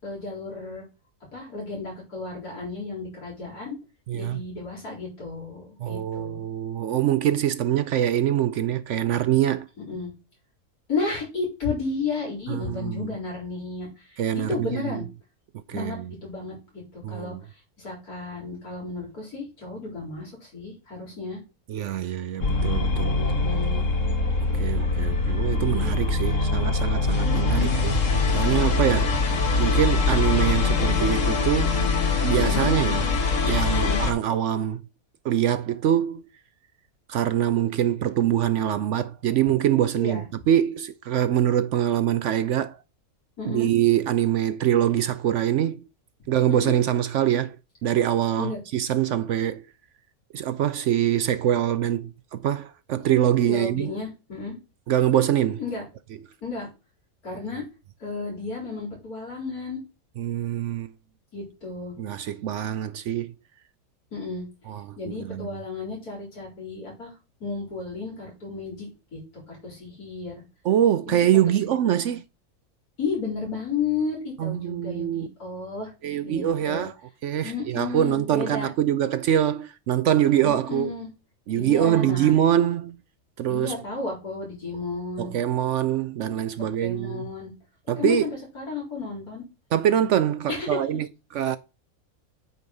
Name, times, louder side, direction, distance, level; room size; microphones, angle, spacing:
voice 1, 0.0-0.8 1.3-3.8 4.1-6.4 9.9-10.1 10.9-15.1 15.7-16.0 16.2-17.3 17.8-21.4 23.1-23.9 25.7-25.9 26.3-26.7 27.2-27.8 32.4-32.7 33.8-34.0 39.9-40.3 43.4-43.7 46.5-46.7 48.4-48.6 53.5-54.5 55.6-55.8 56.4-56.7 57.2-57.6 58.0-59.8 61.3-61.9 64.1-64.4 65.0-67.1 67.4-69.2 69.5-70.3 71.1-71.2 73.0-75.9 76.2-76.9 77.4-78.7 80.4-81.1 81.5-82.4 83.5-85.3 86.8-87.5 88.0-89.4 90.5-90.8, left 4 dB, 90° left, 4.5 m, -33 dB
voice 2, 4.1-4.4 5.8-9.7 12.5-13.1 14.2-15.0 15.7-16.1 17.0-17.4 21.7-23.2 23.7-23.8 24.6-27.9 28.3-29.2 29.6-31.8 32.2-33.1 33.4-34.8 35.2-36.3 37.1-42.8 43.5-45.8 46.3-47.6 47.8-49.6 50.3-53.9 54.9-55.6 60.2-60.9 62.0-63.3 64.7-65.6 70.6-72.2 74.4-75.3 76.0-76.9 77.2-80.9 81.5-83.0 83.4-83.7 85.2-87.3 87.9-88.2 89.7-91.1 91.3-91.6, right 11 dB, 65° right, 0.8 m, -24 dB
sound 1, 22.4-34.1, left 3 dB, 60° left, 1.7 m, -23 dB
8.2 x 5.2 x 4.0 m
omnidirectional pair, 1.6 m